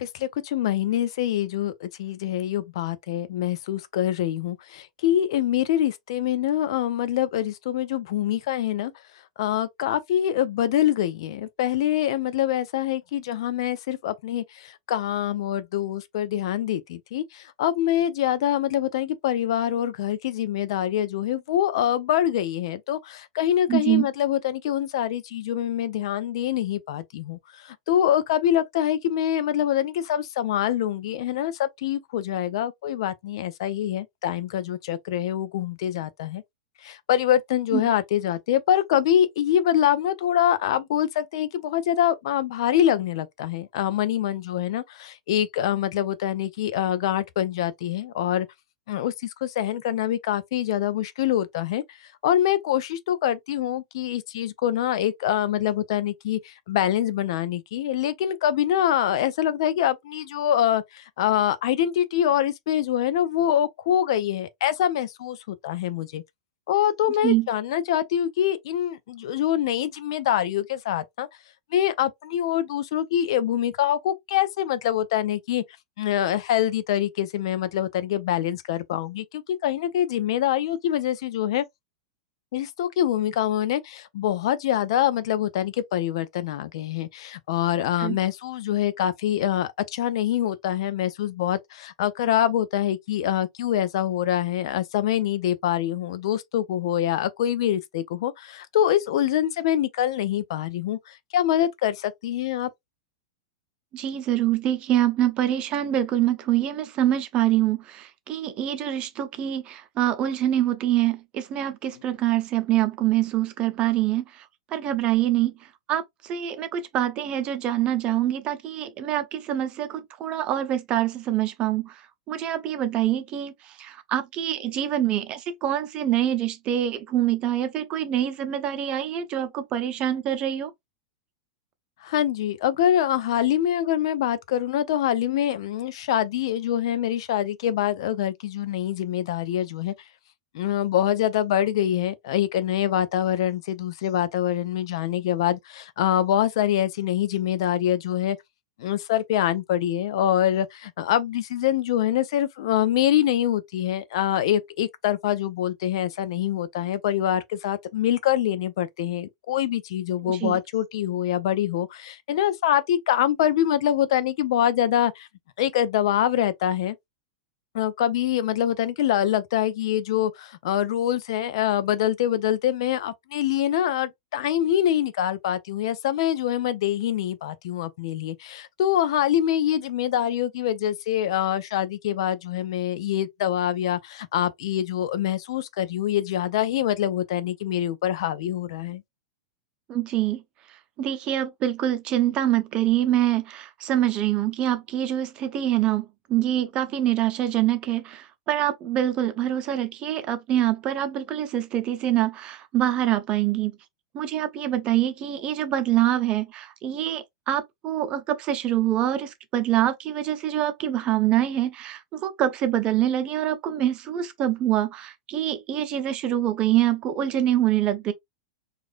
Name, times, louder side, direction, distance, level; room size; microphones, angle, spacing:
voice 1, 0.0-8.9 9.4-36.4 36.8-48.5 48.9-49.1 49.4-52.0 52.2-66.2 66.7-71.3 71.7-75.6 76.0-81.6 82.5-102.7 132.0-139.9 140.5-148.4 148.8-165.3 165.6-167.0 167.7-189.0, left 11 dB, 55° left, 0.4 m, -25 dB
voice 2, 23.7-24.1 37.7-37.8 67.2-67.5 88.0-88.2 103.9-114.4 114.7-115.5 115.9-122.0 122.3-130.7 160.2-160.6 189.9-190.4 191.0-203.8 204.1-218.1, right 12 dB, 30° right, 0.7 m, -25 dB
4.7 x 2.4 x 2.5 m
figure-of-eight pair, 95°, 3 cm